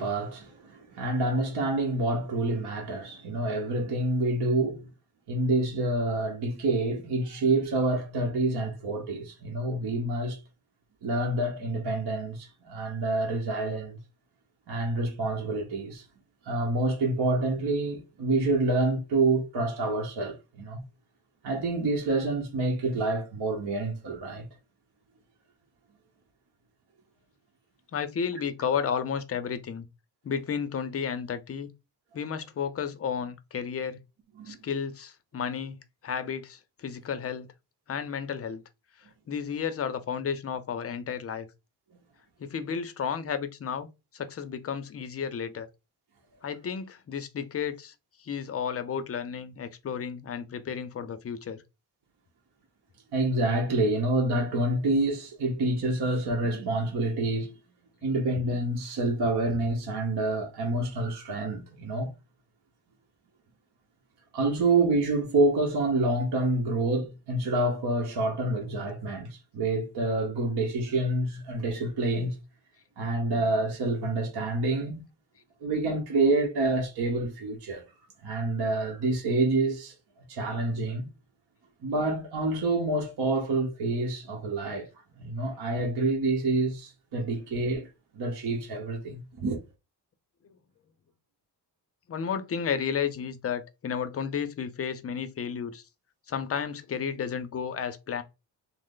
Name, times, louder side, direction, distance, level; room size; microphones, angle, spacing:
voice 1, 0.0-4.9 5.3-10.4 11.0-14.0 14.7-16.0 16.4-20.8 21.4-24.4 34.4-34.6 53.1-57.6 58.0-62.1 64.3-72.3 73.0-75.0 75.6-77.8 78.2-79.9 80.3-81.1 81.8-84.9 85.2-87.9 88.1-89.6, right 2 dB, 65° right, 0.9 m, -27 dB
voice 2, 27.9-29.9 30.2-31.7 32.1-34.0 34.5-35.8 36.0-37.5 37.9-38.6 39.3-41.5 42.4-43.9 44.1-45.7 46.4-47.9 48.2-51.6 85.4-85.5 92.1-95.8 96.3-98.2, left 7 dB, 35° left, 0.5 m, -32 dB
3.1 x 2.0 x 3.7 m
cardioid pair, 115°, 42 cm